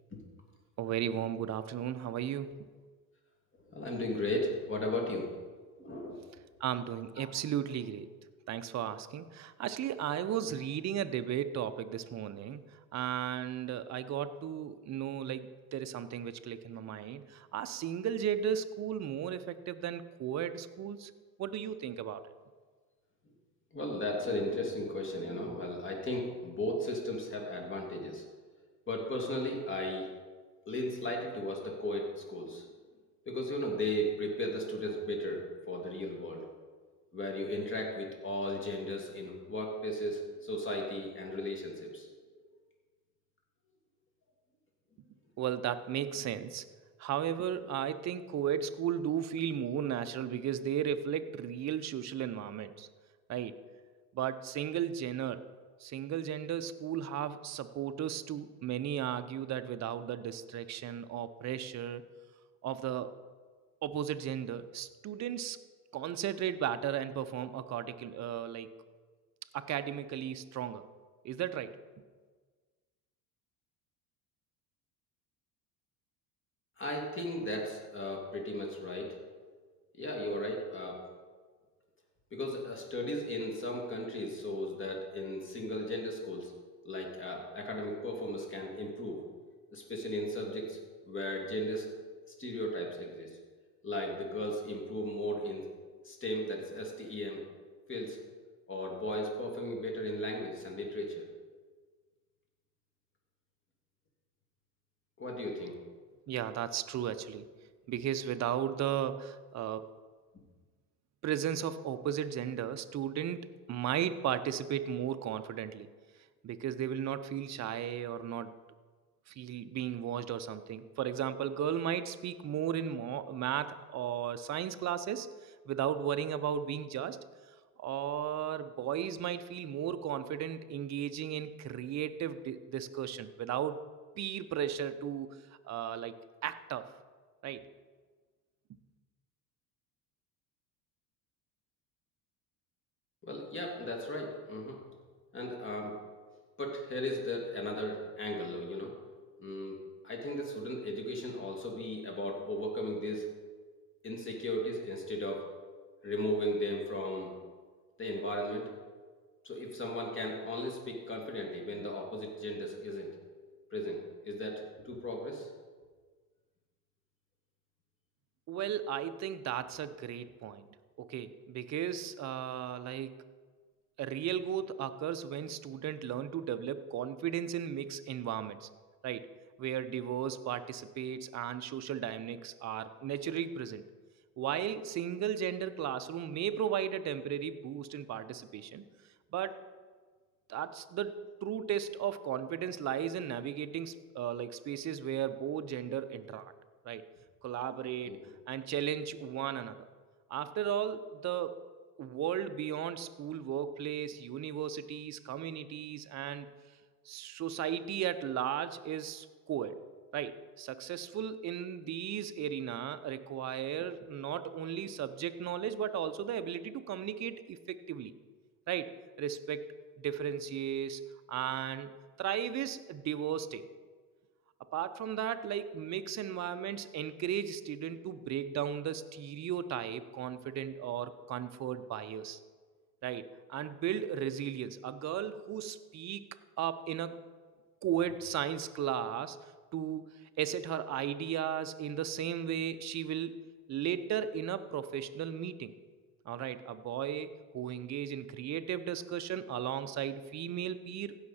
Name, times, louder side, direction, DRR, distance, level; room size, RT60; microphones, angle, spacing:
voice 1, 0.8-2.7 6.6-8.1 8.5-21.1 21.4-22.3 45.4-46.6 47.0-52.9 53.3-53.6 54.1-55.4 55.8-62.0 62.6-63.1 63.8-65.6 65.9-68.7 69.5-70.8 71.2-71.8 106.3-107.5 107.9-109.9 111.2-115.9 116.4-118.5 119.3-127.2 127.8-133.8 134.2-135.4 135.6-136.1 136.4-136.9 137.4-137.6 168.5-170.7 171.0-173.3 174.0-178.7 179.0-179.3 179.6-183.8 184.4-188.8 189.3-189.6 190.5-196.5 196.8-197.1 197.4-198.2 198.5-199.9 200.3-201.6 202.0-206.5 207.1-209.8 210.1-218.1 218.7-218.9 219.2-219.7 220.0-223.7 224.7-232.4 233.0-236.3 236.6-237.2 237.8-243.4 243.7-245.7 246.3-251.2, right 10 dB, 35° right, 11 dB, 0.7 m, -35 dB
voice 2, 3.7-5.3 5.8-6.2 10.4-10.5 23.7-28.2 28.9-30.1 30.7-32.7 33.3-36.4 37.1-42.1 76.8-79.1 80.0-81.0 82.3-86.5 86.8-89.2 89.7-90.8 91.1-91.9 92.4-93.3 93.8-95.6 96.0-97.4 97.9-98.2 98.7-101.3 105.2-105.8 143.2-144.8 145.3-145.9 146.6-148.9 149.4-149.8 150.0-153.2 154.0-155.4 156.0-157.3 158.0-158.7 159.4-163.1 163.7-165.5 198.1-198.2, left 1 dB, 25° left, 1 dB, 2.4 m, -36 dB
15.5 x 5.8 x 4.2 m, 1.4 s
hypercardioid pair, 75°, 49 cm